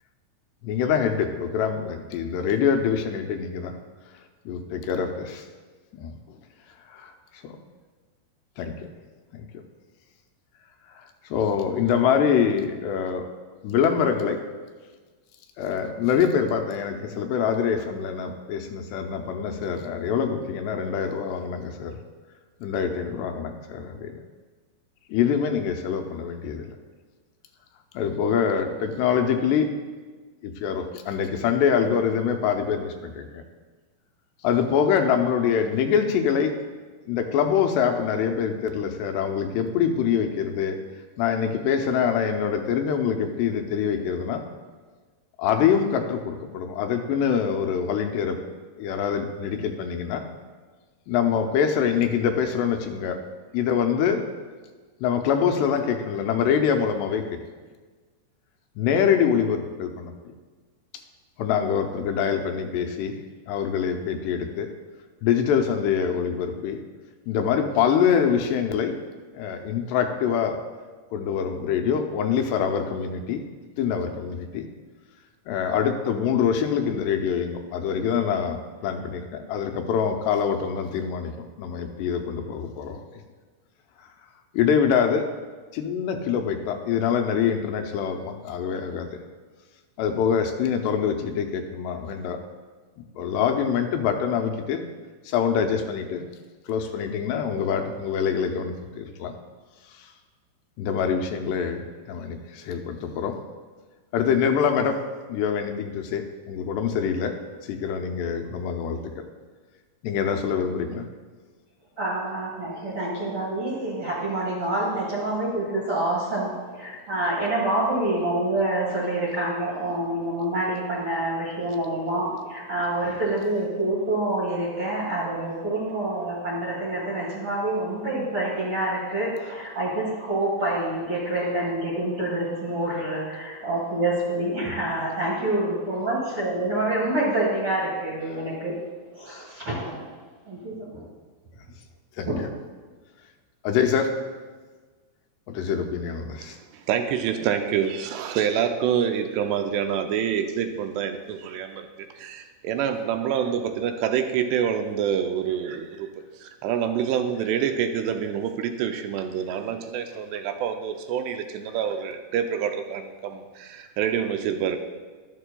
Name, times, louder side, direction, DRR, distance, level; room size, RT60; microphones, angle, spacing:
voice 1, 0.6-3.7 4.5-5.4 5.9-6.2 6.9-7.1 8.6-8.7 9.3-9.5 11.3-13.2 13.6-14.4 15.6-22.0 22.6-24.2 25.1-26.8 27.9-29.7 30.4-33.4 34.4-36.5 37.1-40.8 41.2-44.4 45.4-48.4 48.8-50.3 51.1-53.2 53.5-54.2 55.0-57.2 58.8-60.1 61.4-64.7 65.2-66.8 67.3-69.0 69.3-70.6 71.1-73.4 73.8-74.7 75.5-81.3 81.6-83.0 84.5-85.3 85.7-89.1 90.0-92.4 93.2-94.8 95.3-96.2 96.7-99.3 99.9-100.1 100.8-103.4 104.1-105.0 105.3-107.3 107.6-109.3 110.0-111.1 142.2-142.5 143.6-144.1 145.5-146.6, left 7 dB, 80° left, 5 dB, 2.7 m, -25 dB
voice 2, 112.0-138.7 139.1-140.1 140.5-141.1 142.2-142.3, right 1 dB, 55° right, -6 dB, 1.5 m, -27 dB
voice 3, 146.4-156.1 156.4-164.8, right 8 dB, 85° right, 6 dB, 2.6 m, -27 dB
12.5 x 11.5 x 2.3 m, 1.4 s
omnidirectional pair, 4.9 m